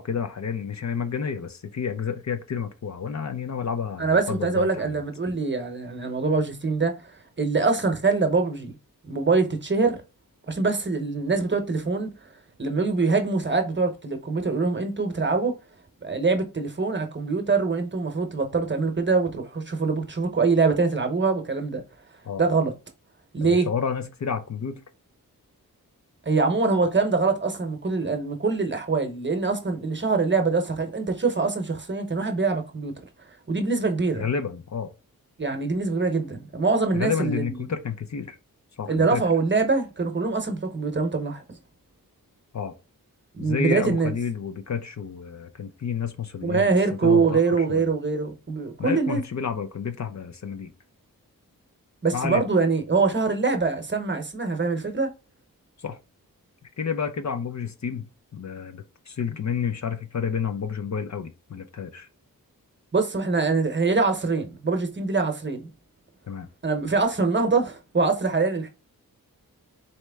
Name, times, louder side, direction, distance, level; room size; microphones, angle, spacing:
voice 1, 0.0-5.0 22.3-22.4 23.4-24.8 34.1-34.9 36.9-38.4 38.8-39.2 42.5-42.7 43.4-46.8 47.0-47.4 47.7-47.9 48.8-50.7 52.1-52.4 55.8-56.0 56.8-58.1 58.3-62.1 66.3-66.5, left 6 dB, 50° left, 0.6 m, -30 dB
voice 2, 4.0-7.0 7.4-8.7 9.0-10.0 10.5-12.1 12.6-15.5 16.0-21.8 22.4-22.7 23.3-23.7 26.3-32.9 33.5-34.3 35.4-37.4 38.9-41.4 43.3-44.1 46.4-49.2 52.0-55.1 62.9-65.7 66.6-68.7, right 4 dB, 30° right, 0.9 m, -24 dB
4.2 x 3.2 x 3.5 m
wide cardioid pair, 95°, 35 cm